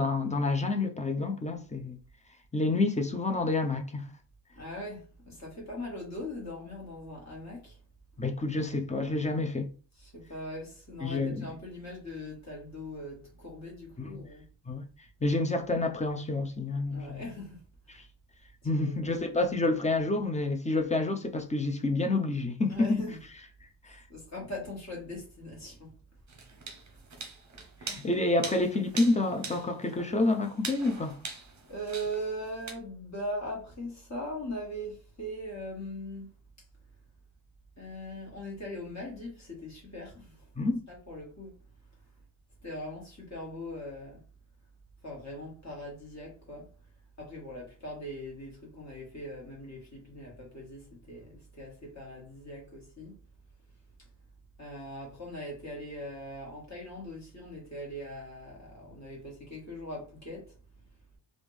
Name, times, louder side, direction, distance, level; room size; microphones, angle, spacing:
voice 1, 0.0-2.0 2.5-4.1 8.2-9.7 11.0-11.4 14.0-14.1 14.7-14.8 15.2-17.2 17.9-18.0 18.6-23.0 23.8-24.0 27.8-31.2 40.6-40.8, left 2 dB, 15° left, 0.4 m, -28 dB
voice 2, 4.6-7.8 10.0-14.4 16.9-17.6 17.9-18.0 18.7-19.2 22.7-23.2 24.1-25.9 31.7-36.3 37.8-40.5 40.9-41.6 42.6-44.2 45.0-46.7 47.2-53.1 54.6-60.5, equal, 35° left, 1.7 m, -40 dB
sound 1, 26.3-32.7, right 4 dB, 40° right, 0.7 m, -42 dB
3.4 x 2.6 x 3.3 m
wide cardioid pair, 150°, 47 cm